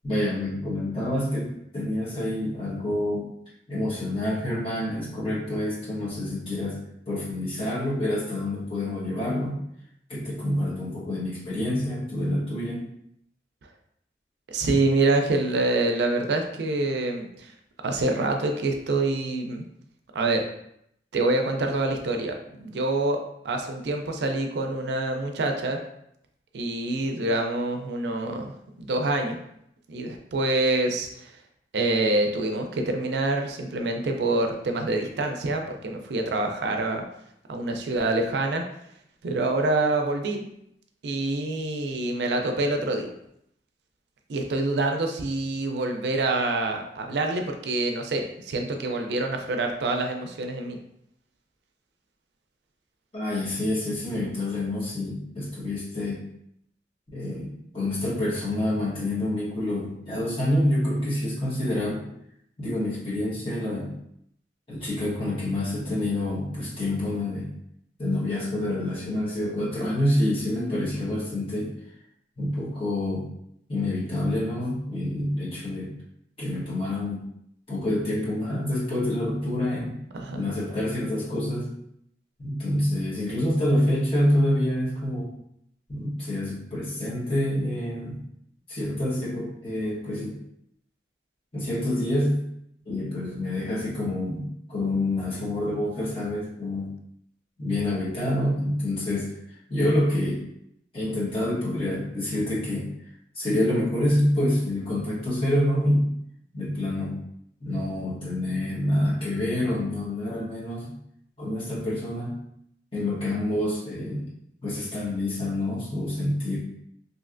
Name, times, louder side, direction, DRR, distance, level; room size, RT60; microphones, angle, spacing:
voice 1, 0.0-3.3 3.7-6.8 7.1-9.6 10.1-12.8 53.1-56.2 57.1-62.1 62.6-63.9 64.7-67.5 68.0-71.7 72.4-73.3 73.7-76.0 76.4-77.2 77.7-80.0 80.3-81.7 82.4-85.3 85.9-88.2 88.7-90.4 91.5-92.4 92.8-96.9 97.6-99.3 99.7-100.4 100.9-102.9 103.3-106.1 106.5-107.2 107.6-111.0 111.4-112.4 112.9-114.3 114.6-116.6, left 1 dB, 30° left, -8 dB, 1.2 m, -27 dB
voice 2, 14.5-17.5 17.8-19.6 20.1-20.5 21.1-23.2 23.4-25.8 26.5-29.4 29.9-31.3 31.7-37.0 37.5-38.6 39.2-40.4 41.0-43.1 44.3-50.8 80.1-80.4, right 2 dB, 75° right, 4 dB, 0.4 m, -26 dB
3.1 x 2.7 x 2.5 m, 0.74 s
head